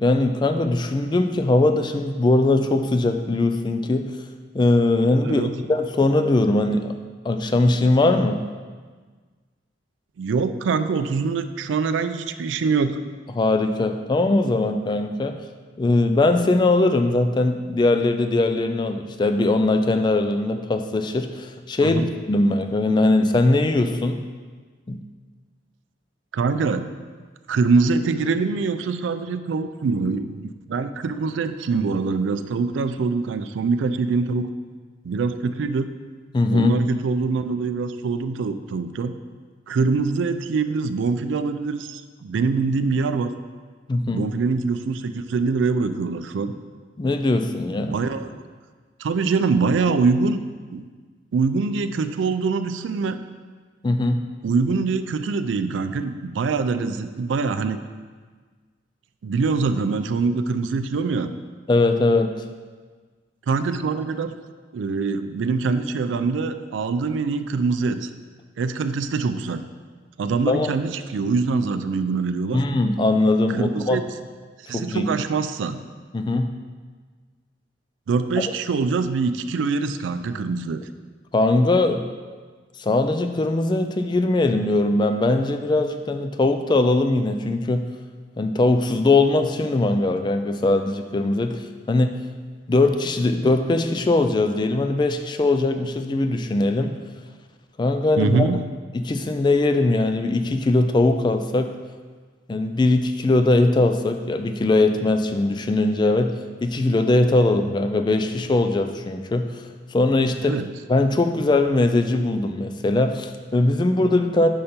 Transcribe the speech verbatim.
Yani kanka düşündüm ki hava da şimdi bu aralar çok sıcak biliyorsun ki. Ee, yani bir Evet. öğleden sonra diyorum hani akşam işin var mı? Yok kanka otuzunda şu an herhangi hiçbir işim yok. Harika. Tamam o zaman kanka. Ee, ben seni alırım. Zaten diğerleri de diğerlerini alır. İşte bir onlar kendi aralarında paslaşır. Şey Aha. düşündüm ben kanka. Hani hani sen ne yiyorsun? Kanka kırmızı ete girelim mi yoksa sadece tavuk mu? Ben kırmızı etçiyim bu aralar biraz. Tavuktan soğudum kanka. Son birkaç yediğim tavuk biraz kötüydü. Hı hı. Onlar kötü olduğundan dolayı biraz soğudum tavuk tavukta. Kırmızı et yiyebiliriz. Bonfile alabiliriz. Benim bildiğim bir yer var. Hı hı. Bonfilenin kilosunu sekiz yüz elli liraya bırakıyorlar şu an. Ne diyorsun ya? Bayağı, tabii canım bayağı uygun. Uygun diye kötü olduğunu düşünme. Hı hı. Uygun diye kötü de değil kanka. Bayağı da lezzetli. Bayağı hani biliyorsun zaten ben çoğunlukla kırmızı et yiyorum ya. Evet evet. Kanka şu ana kadar e, benim kendi çevremde aldığım en iyi kırmızı et. Et kalitesi de çok güzel. Adamların Tamam. kendi çiftliği o yüzden zaten uyguna veriyorlar. Hmm, anladım. O Kırmızı zaman et sizi çok çok iyi. aşmazsa Hı hı. dört beş kişi olacağız bir iki kilo yeriz kanka kırmızı et. Kanka sadece kırmızı ete girmeyelim diyorum ben. Bence birazcık da hani tavuk da alalım yine. Çünkü hani tavuksuz da olmaz şimdi mangal kanka sadece kırmızı et. Hani dört kişi, dört beş kişi olacağız diyelim. Hani beş kişi olacakmışız gibi düşünelim. Kanka Hı hani hı. ben ikisini de yerim yani. Bir iki kilo tavuk alsak yani bir iki kilo da et alsak ya bir kilo yetmez şimdi düşününce evet. iki kilo da et alalım kanka. Beş kişi olacağız çünkü. Sonra işte Evet. ben çok güzel bir mezeci buldum mesela. Ve bizim burada bir tane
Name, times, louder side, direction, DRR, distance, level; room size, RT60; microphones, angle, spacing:
voice 1, 0.0-4.1 4.5-7.0 7.2-8.4 13.3-15.4 15.8-24.2 24.9-25.0 36.3-36.8 43.9-44.2 47.0-47.9 53.8-54.2 61.7-62.3 70.5-70.7 72.5-74.0 74.7-75.2 76.1-76.5 78.4-78.5 81.3-82.1 82.8-87.8 88.4-92.1 92.7-96.9 97.8-98.5 98.9-101.7 102.5-106.3 106.6-109.5 109.9-110.6 110.9-114.5, left 2 dB, 25° left, 7 dB, 0.3 m, -20 dB
voice 2, 5.2-5.5 10.2-13.0 21.8-22.1 26.3-26.9 27.5-34.5 35.0-35.9 36.5-39.2 39.7-43.3 44.1-46.5 47.8-48.3 49.0-50.4 50.7-50.9 51.3-53.2 54.4-57.8 59.2-61.3 63.5-64.3 64.7-68.1 68.6-69.6 70.2-72.6 73.5-74.0 74.7-75.8 78.1-80.8 98.2-98.6 110.4-110.7, right 4 dB, 80° right, 10 dB, 0.4 m, -24 dB
5.6 x 4.3 x 5.1 m, 1.5 s
head